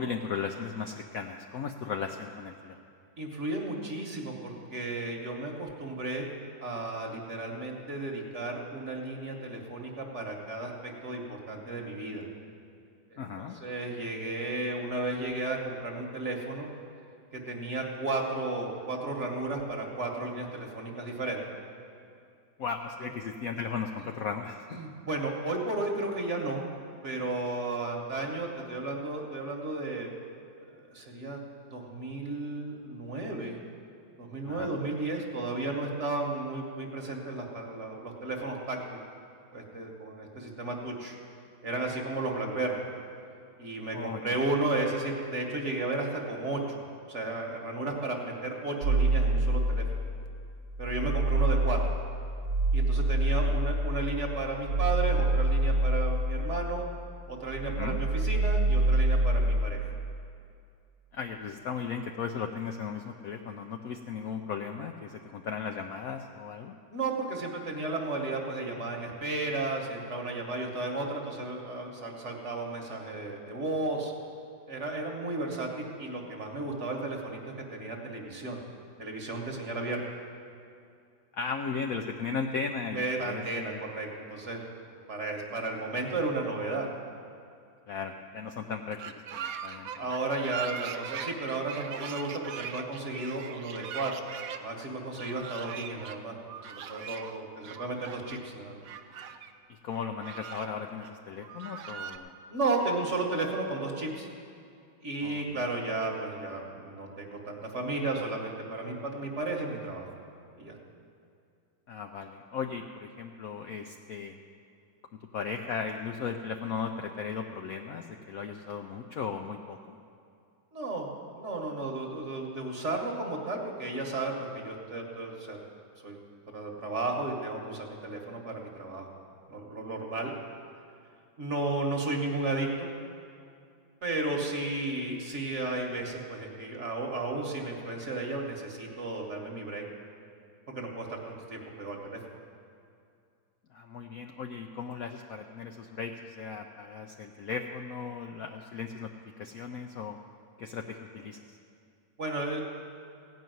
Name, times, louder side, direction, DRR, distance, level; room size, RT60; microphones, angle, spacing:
voice 1, 0.0-2.8 13.2-13.5 22.6-24.8 34.5-34.8 43.9-44.4 57.7-58.0 61.1-66.8 81.3-83.8 87.9-90.1 99.7-102.3 105.2-105.7 111.9-114.4 115.3-120.0 143.7-149.1 149.4-150.2 150.6-151.6, left 6 dB, 90° left, 4 dB, 0.7 m, -36 dB
voice 2, 3.2-6.3 6.6-12.3 13.1-16.7 17.3-21.4 24.7-26.6 27.0-30.1 30.6-31.4 31.7-33.6 34.2-39.0 39.5-41.2 41.6-42.8 43.6-46.8 47.1-49.8 50.8-51.8 52.7-56.9 57.3-59.9 66.9-74.1 74.7-77.4 77.7-78.6 79.0-80.0 82.9-84.6 85.1-86.9 89.9-94.1 94.6-96.4 96.7-98.8 102.5-104.3 105.0-110.1 110.6-110.8 120.7-121.1 121.3-125.6 126.0-126.2 126.5-129.1 129.5-130.3 131.4-132.9 134.0-139.8 140.7-142.2 152.2-152.6, right 2 dB, 40° right, 0 dB, 1.3 m, -33 dB
sound 1, 48.8-50.3 50.7-57.2 57.5-59.8, right 1 dB, 75° right, 1.4 m, -27 dB
sound 2, 89.0-94.6 95.2-96.2 96.4-97.4 97.6-98.4 98.8-99.5 99.9-100.7 101.0-101.1 101.4-102.2, right 8 dB, 90° right, 0.7 m, -40 dB
16.5 x 5.5 x 9.1 m, 2.4 s
omnidirectional pair, 2.2 m